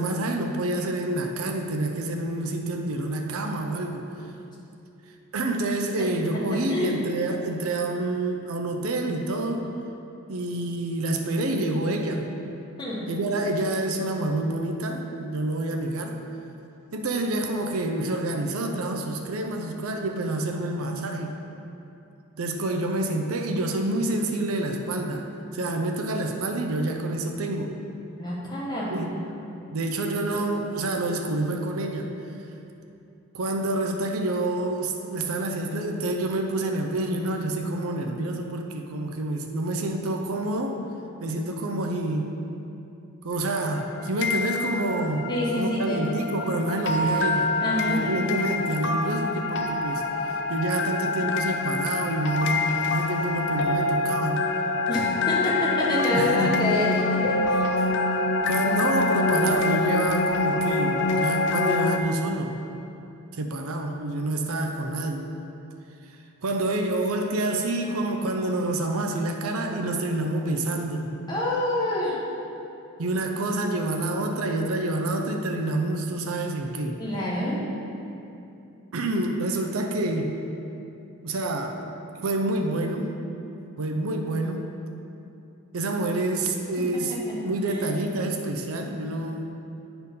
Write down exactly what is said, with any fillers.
masaje no podía ser en una casa, tenía que ser en un sitio donde hubiera una cama o algo. Entonces eh, yo cogí y entré, entré a, un, a un hotel y todo, y la esperé y llegó ella. Ella, era, ella es una mujer muy bonita, no lo voy a negar. Entonces ella como que se organizó, trajo sus cremas, sus cosas y empezó a hacerme el masaje. Entonces yo me senté y yo soy muy sensible de la espalda. O sea, me toca la espalda y yo ya con eso tengo. De hecho yo no, o sea, lo descubrí con ella. Cuando resulta que yo me estaban haciendo, entonces yo me puse nervioso. Yo no, yo estoy como nervioso porque como que me, no me siento cómodo, me siento como y, o sea, si me entiendes, como, sí, sí, como sí, calentico, pero no es lo mismo. Ya tanto tiempo separado y no, ese tiempo no, pero no me tocaba. Cuando no, pero para mí yo llevaba como que ya cuatro años solo, separado, yo no estaba con nadie. Cuando yo volteé así, como cuando nos rozamos así la cara y nos terminamos besando. Y una cosa llevó a la otra y otra llevó a la otra y terminamos, tú sabes en qué. Claro. Resulta que o sea, fue muy bueno, fue muy bueno. Esa mujer es, es muy detallista, especial, ¿no?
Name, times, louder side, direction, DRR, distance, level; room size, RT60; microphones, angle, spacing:
voice 1, 0.0-4.1 5.3-9.7 10.3-12.2 13.1-16.2 16.9-21.4 22.4-25.2 25.5-27.7 28.9-29.1 29.7-32.1 33.3-40.8 41.2-42.3 43.2-45.3 45.5-47.5 47.9-54.4 56.1-56.5 57.8-57.9 58.4-62.5 63.3-65.3 66.4-71.1 73.0-77.0 78.9-80.4 81.2-81.8 82.2-83.1 83.8-84.6 85.7-87.2 87.4-89.5, right 2 dB, 75° right, 3 dB, 0.6 m, -28 dB
voice 2, 6.3-7.1 12.8-13.0 28.2-29.1 45.3-46.0 47.6-48.2 54.9-57.6 71.3-72.2 77.0-77.6 86.8-87.8, left 1 dB, 20° left, -6 dB, 1.3 m, -28 dB
sound 1, 43.3-62.0, left 3 dB, 55° left, 0.4 m, -26 dB
8.1 x 4.4 x 5.4 m, 2.8 s
head